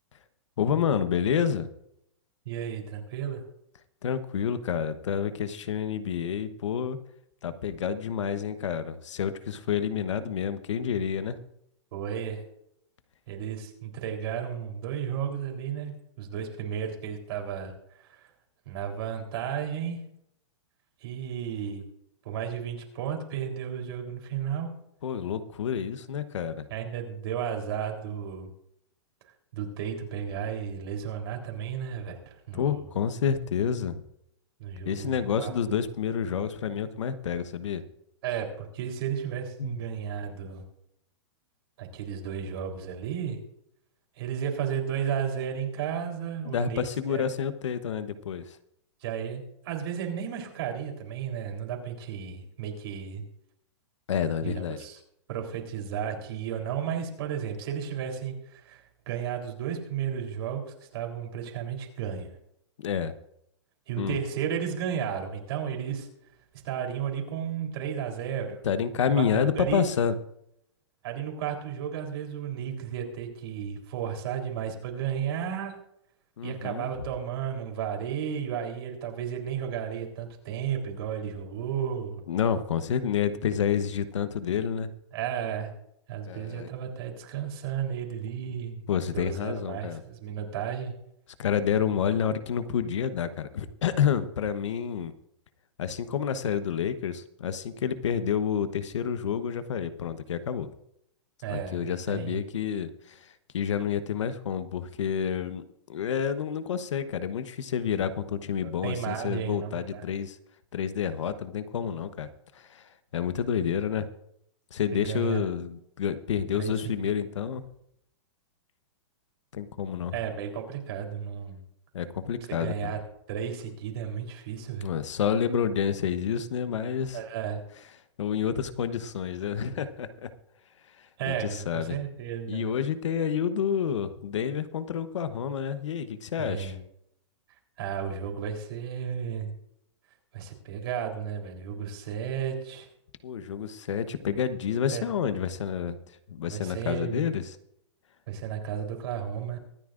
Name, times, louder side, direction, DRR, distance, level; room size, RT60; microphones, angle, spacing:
voice 1, 0.6-1.7 4.0-7.0 7.4-11.4 25.0-26.7 32.5-34.0 34.8-37.8 39.6-39.8 46.4-48.6 54.1-54.8 62.8-63.1 64.0-64.2 68.6-70.2 76.4-76.9 82.3-84.9 86.3-86.7 88.9-90.0 91.4-95.1 95.8-100.7 101.5-110.4 110.7-112.3 112.5-114.1 114.7-117.6 119.5-120.1 121.9-122.9 124.8-127.2 128.2-130.3 131.0-132.0 132.5-136.7 143.2-146.0 146.3-147.6, left 8 dB, 80° left, 11 dB, 1.1 m, -29 dB
voice 2, 2.5-3.4 11.9-12.4 13.3-17.7 18.0-18.3 18.7-20.0 21.0-21.8 22.2-24.7 26.7-28.5 29.5-32.8 34.6-35.5 38.2-40.6 41.8-43.4 44.2-47.2 49.0-53.3 54.4-55.0 55.3-62.3 63.9-66.1 66.6-68.6 69.2-69.8 71.0-75.8 76.4-82.2 85.1-85.7 86.1-88.8 89.1-90.9 101.4-102.4 108.6-110.0 115.0-115.4 116.6-117.1 120.1-121.6 122.5-123.0 123.3-124.9 127.1-127.6 131.2-132.7 136.4-136.8 137.8-139.5 140.3-142.9 144.9-145.0 146.5-147.3 148.3-149.6, right 8 dB, 55° right, 2 dB, 3.7 m, -33 dB
24.0 x 9.5 x 2.6 m, 0.76 s
hypercardioid pair, 150°, 15 cm